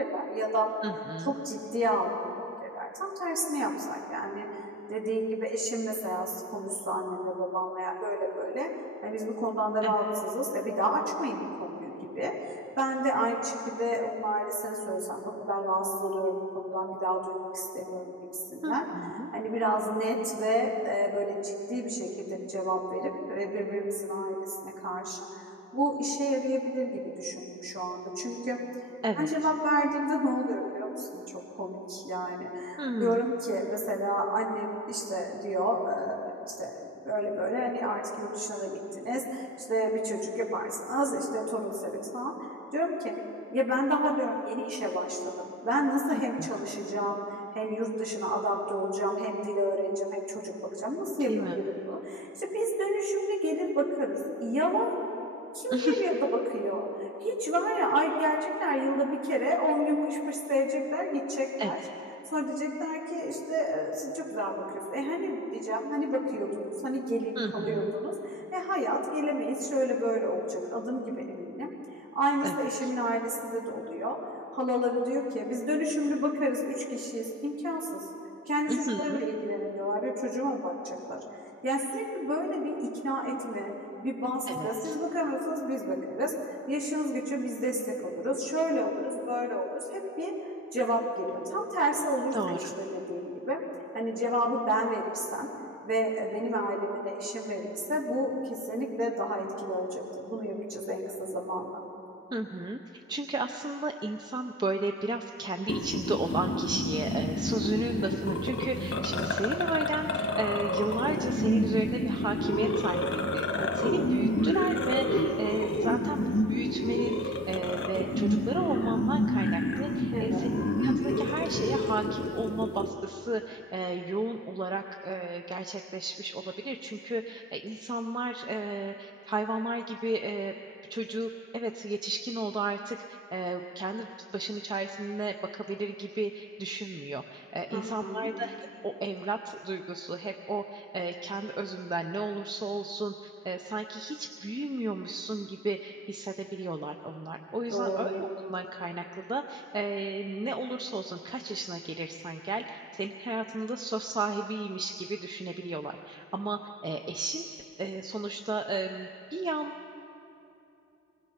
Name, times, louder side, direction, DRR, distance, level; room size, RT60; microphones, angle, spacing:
voice 1, 0.0-0.7 1.4-2.3 2.6-4.5 4.9-8.7 9.0-12.3 12.8-18.1 18.5-18.8 19.3-28.6 29.2-31.2 31.6-42.3 42.7-43.1 43.5-47.2 47.5-50.5 50.8-55.0 55.5-56.2 56.5-56.9 57.2-61.8 62.3-71.7 72.2-74.2 74.5-77.9 78.5-80.7 81.1-81.2 81.6-82.7 83.0-83.7 84.0-86.3 86.7-90.3 90.7-93.6 93.9-95.5 95.8-98.4 98.7-99.9 100.2-101.7 120.1-120.5 137.7-138.3 147.7-148.1, equal, 50° right, -3 dB, 3.7 m, -30 dB
voice 2, 0.8-1.3 9.8-9.9 18.6-19.3 29.0-29.3 32.8-33.3 46.1-46.5 51.3-51.6 55.7-56.0 61.6-61.7 67.4-67.9 72.4-72.5 72.8-72.9 78.7-79.2 84.5-85.0 92.3-92.7 102.3-120.5 120.8-130.5 130.9-134.1 134.3-157.5 157.8-159.8, right 2 dB, 25° right, 6 dB, 0.5 m, -34 dB
sound 1, 105.7-122.9, left 1 dB, 85° left, 1.5 m, -29 dB
24.5 x 20.0 x 5.7 m, 2.9 s
head